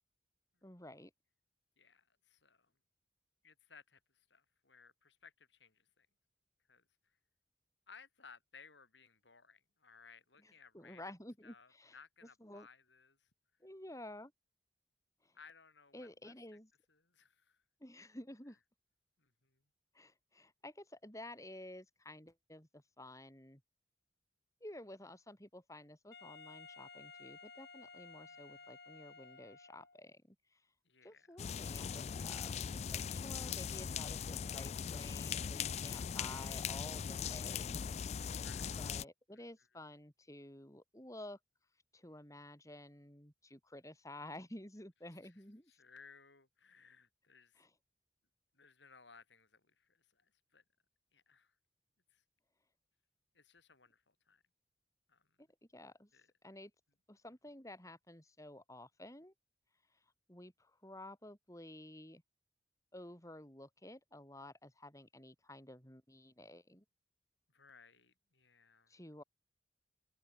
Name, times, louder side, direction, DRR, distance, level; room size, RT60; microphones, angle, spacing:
voice 1, 0.6-1.1 10.4-11.9 12.4-12.7 13.6-14.3 15.2-15.4 15.9-16.7 17.8-18.6 19.9-23.6 24.6-30.6 31.0-32.5 32.9-37.9 38.2-41.4 41.9-45.7 47.6-47.7 55.4-55.5 55.7-56.1 56.4-56.7 57.1-59.3 60.3-62.2 62.9-66.8 68.9-69.2, left 1 dB, 20° left, 6.4 m, -52 dB
voice 2, 1.8-2.7 3.4-6.1 6.7-7.2 7.9-11.0 11.4-13.3 15.3-16.3 16.9-17.6 17.9-18.0 19.2-19.6 28.3-28.7 30.8-31.4 38.4-39.0 39.3-39.4 45.2-45.4 45.7-47.6 48.5-50.6 51.1-51.6 52.1-52.2 53.3-54.4 55.1-55.4 56.1-56.3 67.5-68.9, left 5 dB, 85° left, 5.7 m, -62 dB
Wind instrument woodwind instrument, 26.1-30.0, left 5 dB, 65° left, 4.0 m, -55 dB
sound 1, 31.4-39.0, left 7 dB, 35° left, 0.3 m, -40 dB
open air
head